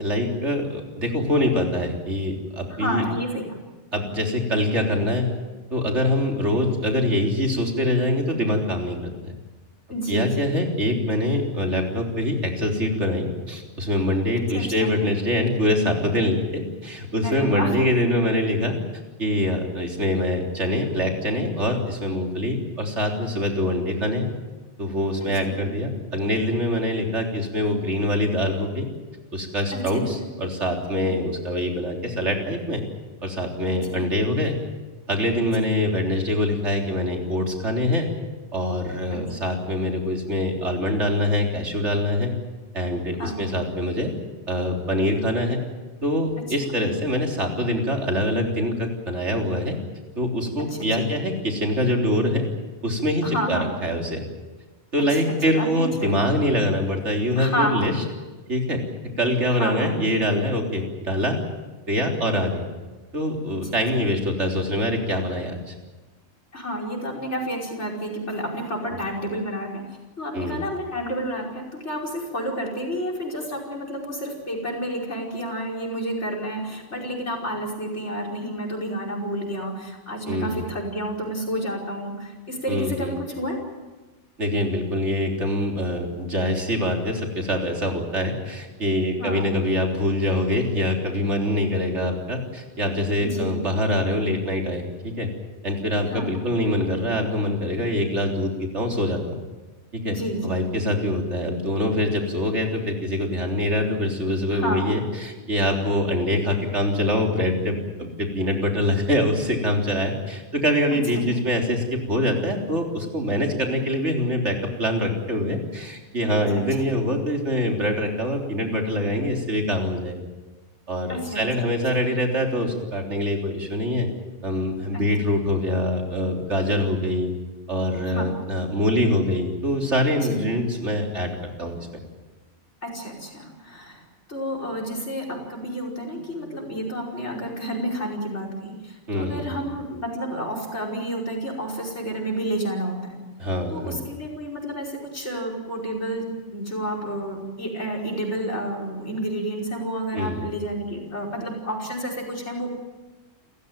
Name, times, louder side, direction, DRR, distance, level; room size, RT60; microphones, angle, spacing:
voice 1, 0.0-3.0 3.9-5.3 5.7-9.3 10.1-18.8 19.2-24.3 24.8-28.9 29.3-32.8 33.2-34.6 35.1-38.1 38.5-42.3 42.7-44.1 44.5-45.6 46.0-49.8 50.2-52.5 52.8-54.2 54.9-57.9 58.5-58.8 59.2-61.4 61.9-62.6 63.1-65.7 70.3-70.7 80.3-80.6 82.7-83.1 84.4-95.3 95.6-99.4 99.9-100.2 100.4-120.2 120.9-124.1 124.4-127.3 127.7-131.9 139.1-139.7 143.4-144.0 150.1-150.5, left 1 dB, 85° right, 1 dB, 4.0 m, -24 dB
voice 2, 2.7-3.6 9.9-10.5 14.5-15.0 17.2-17.8 25.4-25.5 29.7-30.3 31.0-31.1 33.7-34.0 35.6-35.7 39.1-39.2 43.2-43.4 50.7-50.8 53.2-53.6 55.3-56.2 57.4-57.9 59.5-59.9 66.5-69.8 70.2-83.7 89.2-89.4 93.2-93.6 96.1-96.3 100.1-100.6 104.5-104.8 110.9-111.2 116.5-116.9 121.1-121.5 124.9-125.0 128.1-128.3 130.3-130.5 132.8-134.0 134.3-143.2 143.7-146.3 146.5-152.7, equal, 80° left, 2 dB, 5.6 m, -30 dB
29.5 x 15.0 x 9.1 m, 1.2 s
omnidirectional pair, 1.2 m